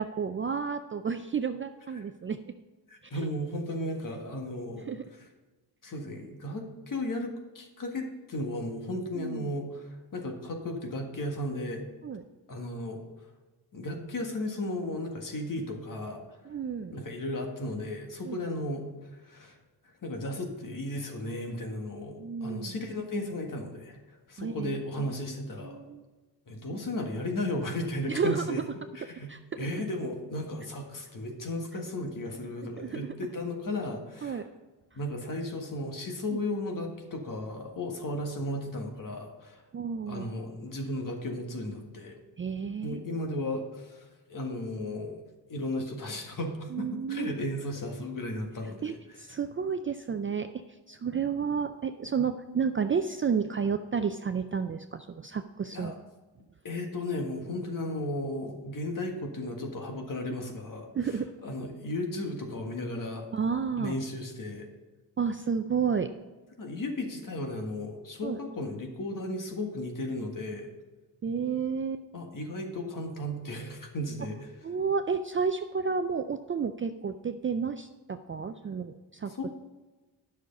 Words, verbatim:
こう、わーっとこう広がったんですね。いやもう本当になんか、あの、そうですね、楽器をやるきっかけっていうのはもう本当にあうん。の、なんかかっこよくて楽器屋さんで、はい。あの、楽器屋さんにその、なんか シーディー とか、うん。なんかいろいろあったので、そこであえ、の、なんかジャズっていいですよね、みたいなのうを、あの、知ん。り合いの店員さんがいたので、そこでおえ話ししてたら、え、どうせならやりなよ、みたいな感じで、えー、でもなんかサックスってめっちゃ難しそうな気がするとかって言ってたのから、はい。なんか最初その思想用の楽器とかを触らせてもらってたのから、うん。あの、自分の楽器を持つようになって、もうええ今では、あの、いろんな人たちと うん。演奏して遊ぶぐらいになったので、え、すごいですね。え、それは、え、その、なんかレッスンに通ったりされたんですか、そのサックスの。いや、えーとね、もう本当にあの、現代っ子っていうのはちょっとはばかられますが、あの、YouTube とかを見ながら練あ習して、あ、あ、すごい。ただ指自体はね、あの、小は学校のリコーダーにすごく似てるので、い。ええあ、意外と簡単っていう感じあ、で、おーえ、最初からもう音も結構出てましたか、そのサックス。そう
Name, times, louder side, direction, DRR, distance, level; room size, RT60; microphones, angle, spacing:
voice 1, 0.0-2.5 4.9-5.1 9.1-9.5 12.0-12.2 16.5-16.9 18.2-18.4 22.2-22.7 24.4-25.1 25.6-26.0 26.7-26.8 28.1-28.6 29.3-29.4 29.7-29.8 32.8-33.1 34.2-34.5 36.3-36.4 39.7-40.3 42.4-43.0 46.7-47.4 48.8-55.9 60.9-61.3 63.3-64.0 65.2-66.1 68.2-68.4 71.2-72.0 74.6-79.3, right 6 dB, 30° right, 8 dB, 0.4 m, -31 dB
voice 2, 3.1-4.9 5.8-11.8 12.5-13.0 13.7-16.2 16.9-18.9 19.1-19.6 20.0-25.8 26.5-28.6 29.0-29.3 29.6-34.4 34.9-39.6 40.1-42.2 42.8-45.2 45.5-49.2 55.7-56.0 56.6-63.3 63.8-64.7 66.6-70.7 72.1-74.4 79.3-79.5, left 1 dB, 45° left, 3 dB, 1.8 m, -35 dB
10.5 x 6.4 x 5.3 m, 1.2 s
cardioid pair, 120°, 45 cm